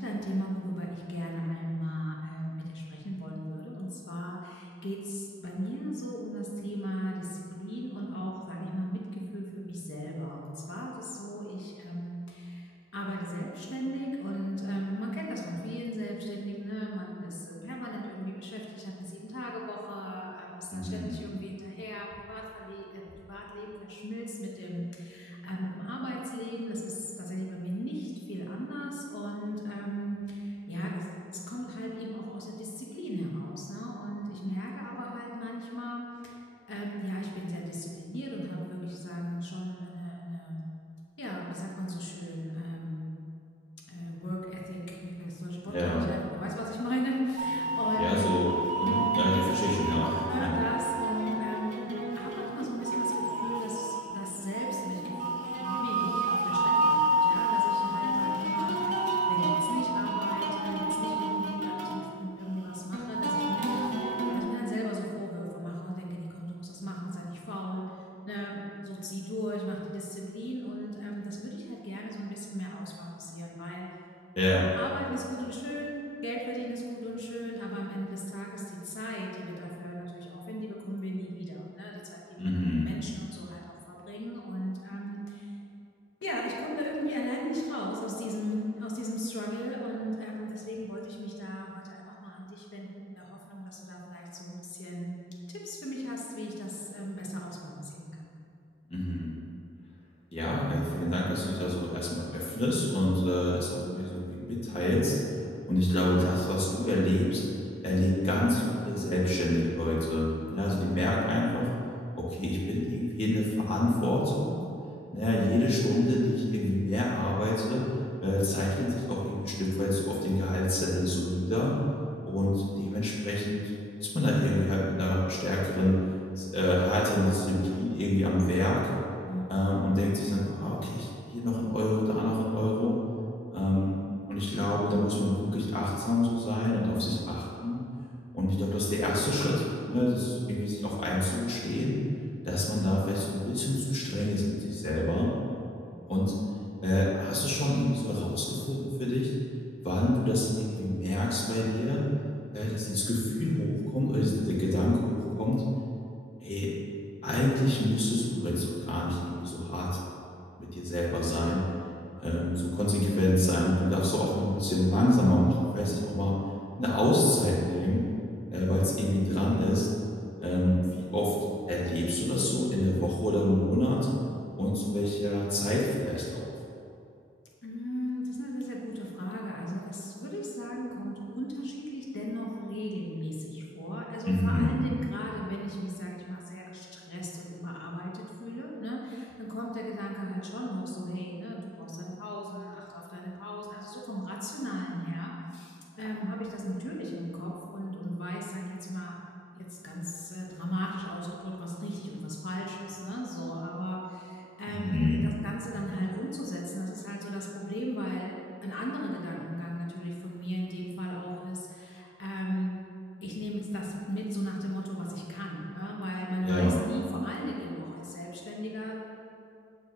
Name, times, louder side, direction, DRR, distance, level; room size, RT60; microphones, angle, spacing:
voice 1, 0.0-36.4 36.7-40.6 41.2-43.3 43.9-48.3 50.3-63.9 64.3-73.9 74.7-76.0 76.2-85.5 86.2-95.2 95.5-98.3 129.2-129.7 145.6-146.1 177.6-199.1 199.5-208.3 208.6-212.8 213.2-218.9, equal, 75° left, -2 dB, 0.9 m, -37 dB
voice 2, 20.7-21.2 45.7-46.1 48.0-50.5 74.4-74.7 82.4-82.9 98.9-99.3 100.3-105.2 105.7-107.4 107.8-111.7 112.2-114.6 115.1-117.9 118.2-121.8 122.3-123.6 124.0-126.0 126.4-128.8 129.5-132.9 133.5-133.9 134.3-137.8 138.3-142.0 142.4-145.3 146.1-146.3 146.8-149.3 149.8-152.1 152.5-155.6 156.4-156.7 157.2-160.0 160.6-161.6 162.2-166.3 166.8-168.0 168.5-169.9 170.4-171.3 171.7-174.1 174.6-176.5 184.3-184.7 204.8-205.2 216.4-216.7, left 1 dB, 35° left, -5 dB, 0.8 m, -27 dB
sound 1, 47.4-64.4, right 1 dB, 40° right, 0.5 m, -29 dB
7.9 x 4.5 x 3.1 m, 2.5 s
head